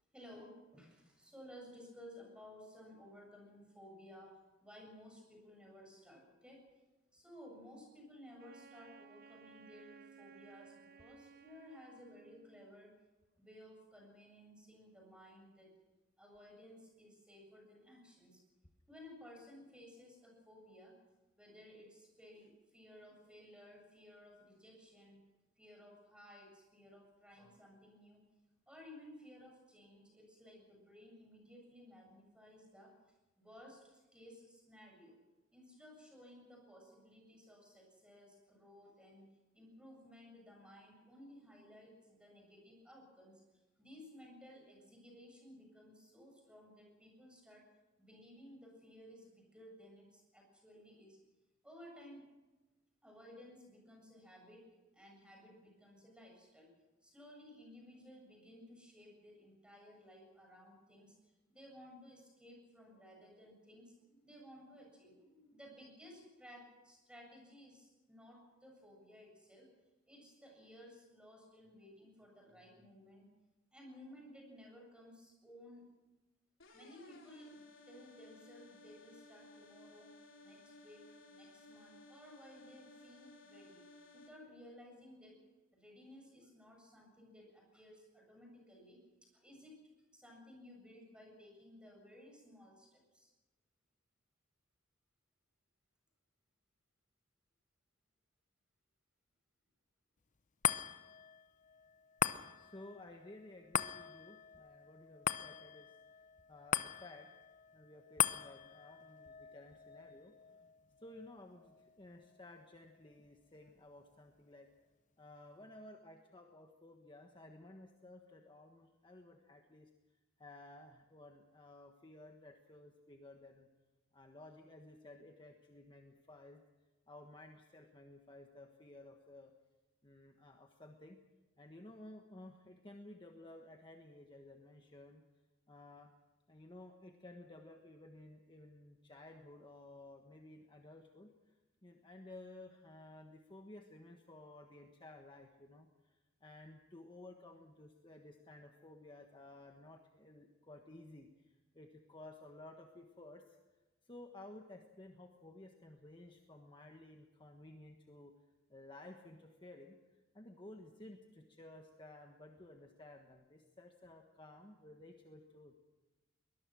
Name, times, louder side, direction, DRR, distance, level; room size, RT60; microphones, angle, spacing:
voice 1, 0.1-6.6 7.1-13.0 13.4-15.7 16.2-18.4 18.9-20.9 21.4-25.2 25.6-28.2 28.7-32.9 33.4-35.1 35.5-39.3 39.5-43.4 43.8-47.7 48.0-51.2 51.6-52.2 53.0-56.7 57.0-69.7 70.1-73.3 73.7-75.8 76.7-80.1 80.4-81.0 81.3-83.8 84.1-85.4 85.7-89.0 89.3-89.8 90.1-93.3, left 1 dB, 5° right, 0 dB, 7.6 m, -57 dB
Wind instrument woodwind instrument, 8.4-12.8, right 5 dB, 50° right, 0.7 m, -59 dB
sound 1, 76.6-84.3, left 2 dB, 70° left, 4.8 m, -58 dB
sound 2, 100.6-113.2 113.7-113.8, left 8 dB, 40° left, 0.7 m, -41 dB
voice 2, 102.5-105.9 106.5-107.3 107.7-110.3 111.0-114.7 115.2-119.9 120.4-123.7 124.1-126.6 127.1-129.5 130.0-131.2 131.6-135.2 135.7-136.1 136.5-141.6 141.8-153.6 154.0-158.3 158.7-165.7, left 2 dB, 25° left, 3 dB, 1.4 m, -55 dB
22.5 x 20.5 x 6.3 m, 1.1 s
head